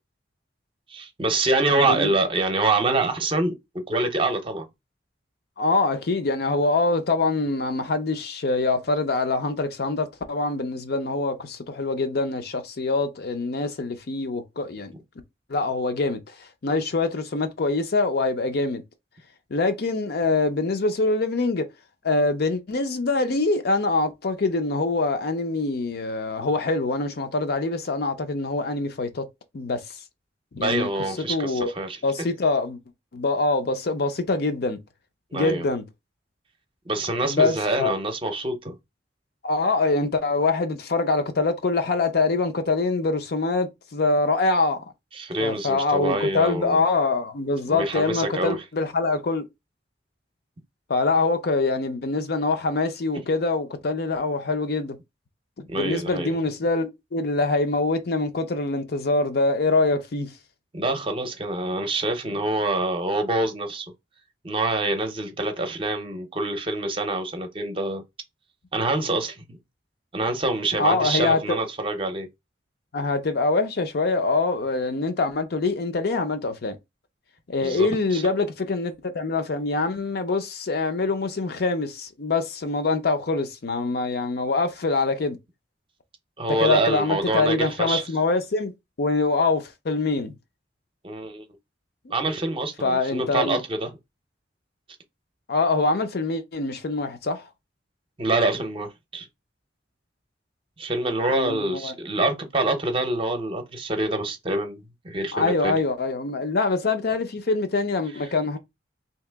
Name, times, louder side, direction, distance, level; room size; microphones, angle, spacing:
voice 1, 0.9-3.6 3.9-4.7 30.6-32.0 35.3-35.6 36.9-38.7 45.1-46.8 47.7-48.6 55.7-56.3 60.7-63.9 64.4-68.0 68.7-69.4 70.1-72.3 77.6-78.2 86.4-88.0 91.0-91.4 92.1-93.9 98.2-99.3 100.8-105.8, right 2 dB, 30° right, 0.7 m, -26 dB
voice 2, 1.7-2.2 5.6-14.9 15.5-18.8 19.5-21.6 22.0-29.2 29.5-29.8 30.5-31.7 32.0-32.8 33.1-34.8 35.3-35.8 37.1-37.9 39.4-44.8 45.4-49.4 50.9-55.0 55.6-60.3 70.8-71.6 72.9-76.8 77.5-85.4 86.5-88.7 89.0-90.3 92.8-93.6 95.5-97.4 101.3-101.9 105.3-108.6, left 3 dB, 60° left, 0.5 m, -24 dB
2.8 x 2.8 x 3.4 m
head